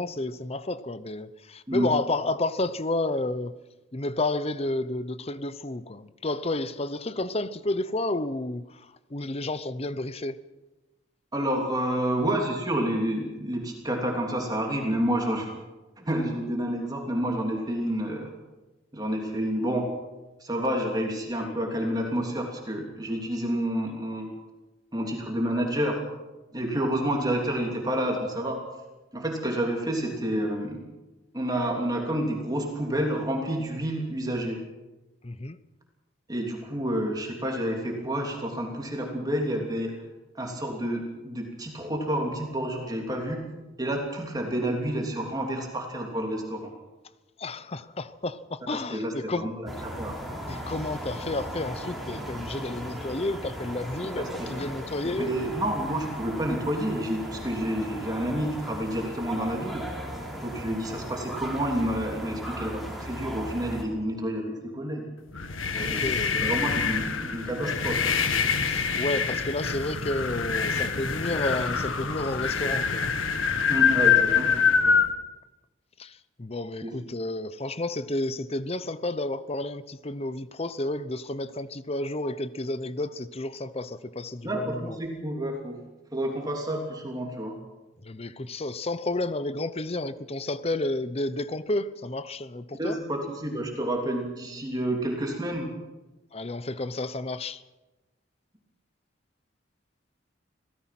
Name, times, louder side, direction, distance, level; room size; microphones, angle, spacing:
voice 1, 0.0-3.5 3.9-10.4 35.2-35.6 47.4-49.5 50.5-55.5 65.7-66.5 68.6-73.1 76.0-85.0 88.0-93.0 96.3-97.6, left 2 dB, 30° left, 0.7 m, -31 dB
voice 2, 11.3-15.5 16.0-18.3 18.9-19.9 20.4-24.3 24.9-26.0 26.5-28.6 29.1-30.8 31.3-34.6 36.3-39.9 40.3-43.4 43.8-46.7 48.7-50.2 54.2-54.3 55.0-59.8 60.4-65.1 65.8-68.2 73.7-74.9 76.8-77.2 84.4-85.8 86.1-87.6 92.8-95.8, right 1 dB, 20° right, 3.1 m, -29 dB
sound 1, 49.7-63.8, equal, ahead, 4.2 m, -37 dB
sound 2, 65.3-75.1, left 6 dB, 80° left, 1.7 m, -25 dB
25.5 x 17.5 x 6.0 m
head